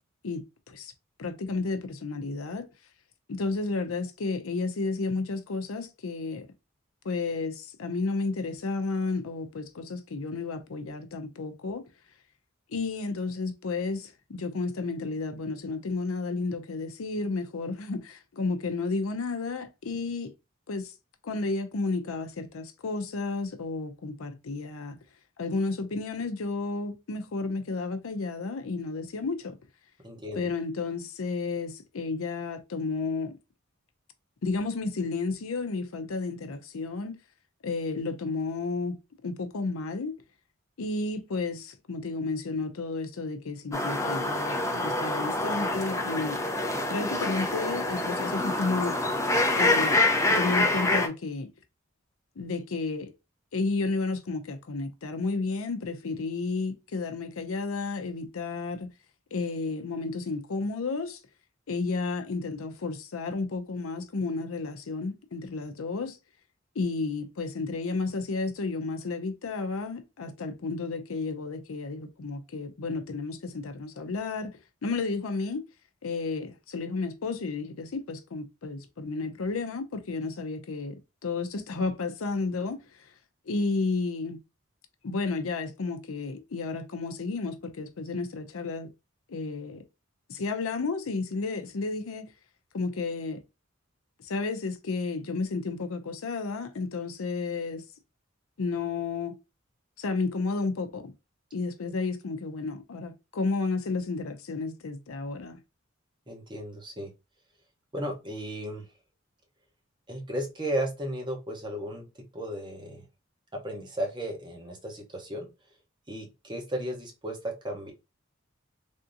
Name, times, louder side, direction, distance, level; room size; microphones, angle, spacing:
voice 1, 1.2-2.7 3.3-6.5 7.0-11.8 12.7-20.3 20.7-20.9 21.2-25.0 25.4-29.6 30.3-33.3 34.4-37.1 37.6-39.0 39.2-40.2 40.8-46.4 46.9-49.0 49.6-50.0 50.3-51.5 52.4-53.1 53.5-58.9 59.3-61.2 61.7-66.2 66.8-74.5 74.8-75.6 76.0-81.0 81.2-83.1 83.5-84.4 85.0-88.9 89.3-89.8 90.3-92.3 92.7-93.4 94.2-97.8 98.6-99.3 100.0-101.1 101.5-105.6, left 3 dB, 85° left, 0.6 m, -32 dB
voice 2, 30.0-30.5 106.3-107.1 107.9-108.9 110.1-112.1 112.3-113.1 113.5-115.5 116.1-117.9, right 1 dB, 20° right, 0.8 m, -34 dB
sound 1, 43.7-51.1, left 2 dB, 15° left, 0.5 m, -26 dB
3.4 x 2.7 x 2.5 m
head